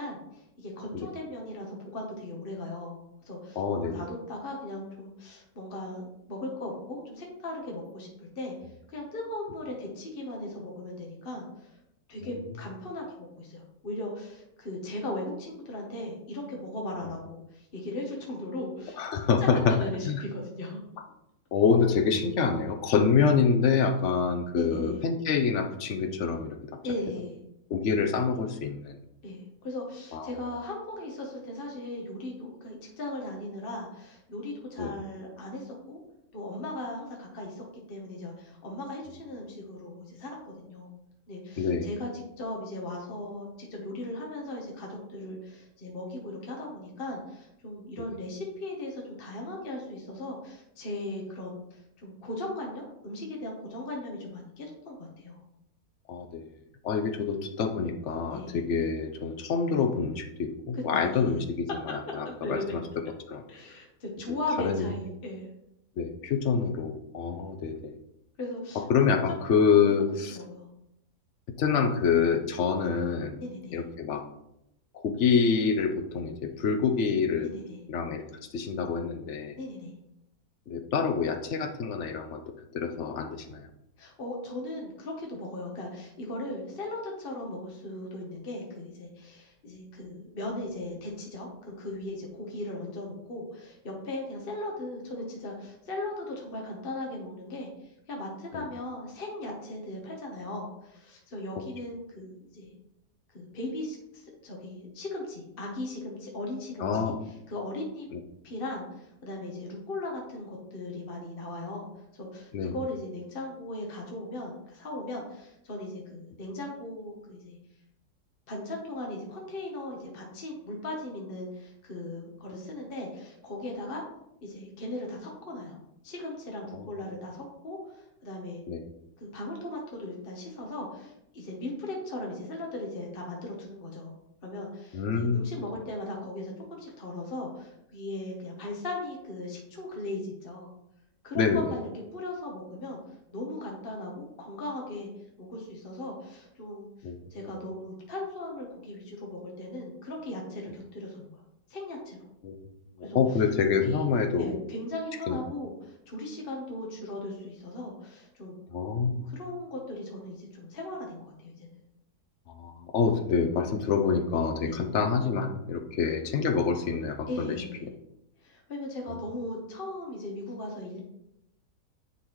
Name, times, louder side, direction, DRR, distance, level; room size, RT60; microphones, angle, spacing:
voice 1, 0.0-3.0 3.2-8.5 8.9-11.8 12.1-19.0 19.4-20.8 24.5-25.0 26.8-27.4 29.2-36.0 36.3-41.0 41.3-55.4 58.3-58.6 60.7-60.8 62.2-62.7 63.5-65.5 68.4-68.8 69.7-69.9 70.3-70.7 73.4-73.8 77.4-77.8 79.6-79.9 84.0-102.7 103.3-108.1 108.4-111.9 112.2-117.6 118.5-124.0 124.4-125.8 126.0-128.6 129.2-134.1 134.4-140.7 141.2-141.8 142.1-143.0 143.3-145.1 145.4-146.9 147.3-151.4 151.7-152.2 153.0-153.2 153.7-154.0 154.4-158.6 159.3-161.8 164.7-164.9 167.3-167.9 168.4-171.0, left 1 dB, 35° left, -1 dB, 1.2 m, -38 dB
voice 2, 3.6-4.0 19.0-19.8 20.1-20.2 21.5-26.6 27.7-29.0 30.1-30.3 34.8-34.9 41.6-41.9 56.1-56.4 56.8-62.8 63.3-63.4 64.3-64.9 66.0-67.9 68.7-70.4 71.6-73.4 73.7-74.2 74.9-77.5 77.9-78.2 78.5-79.6 80.7-83.7 98.5-98.6 106.8-107.2 108.1-108.2 112.5-112.7 126.7-126.9 128.7-128.8 134.9-135.4 141.3-141.7 147.0-147.2 147.4-147.5 152.4-152.6 153.0-154.6 155.3-155.4 158.7-159.3 162.6-167.5, left 5 dB, 60° left, 7 dB, 0.8 m, -26 dB
9.7 x 3.9 x 3.1 m, 0.81 s
omnidirectional pair, 1.8 m